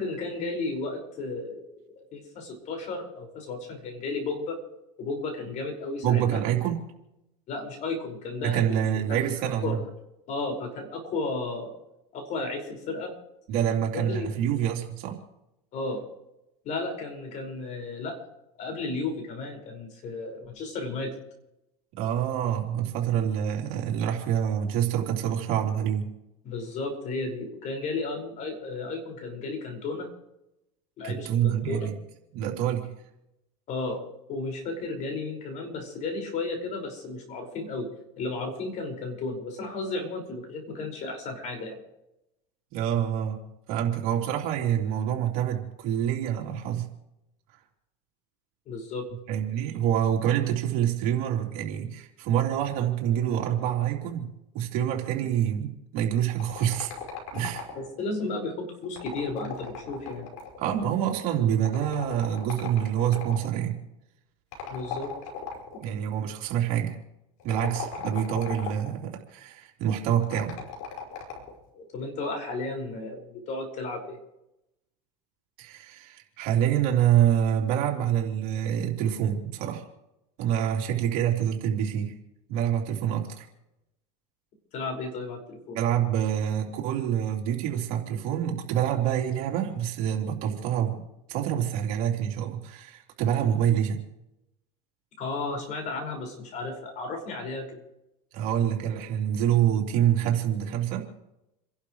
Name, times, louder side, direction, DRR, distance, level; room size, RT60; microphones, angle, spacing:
voice 1, 0.0-1.6 1.9-4.6 5.0-6.4 7.5-8.8 9.2-9.3 9.6-9.8 10.3-11.8 12.1-13.1 13.9-14.5 15.7-16.0 16.6-18.2 18.6-21.1 26.4-30.1 31.0-31.9 33.7-34.0 34.3-37.9 38.2-41.8 48.7-49.0 57.7-60.3 64.7-65.1 71.7-74.2 84.7-85.8 95.2-97.8, left 3 dB, 45° left, 3 dB, 5.6 m, -33 dB
voice 2, 6.0-6.7 8.4-9.8 13.5-15.2 22.0-26.1 31.0-31.9 32.3-32.9 42.7-43.4 43.7-46.8 49.3-54.3 54.5-56.9 57.3-57.7 60.6-63.7 65.8-66.9 67.4-70.6 75.6-79.8 80.4-82.2 82.5-83.5 85.7-91.0 91.3-94.0 98.3-101.1, right 10 dB, 60° right, 0 dB, 3.5 m, -26 dB
sound 1, 56.4-58.0 58.8-60.7 61.6-63.5 64.5-65.8 67.4-69.0 70.2-71.6, left 6 dB, 70° left, 5.4 m, -38 dB
29.5 x 11.5 x 3.2 m, 0.88 s
supercardioid pair, 115°, 17 cm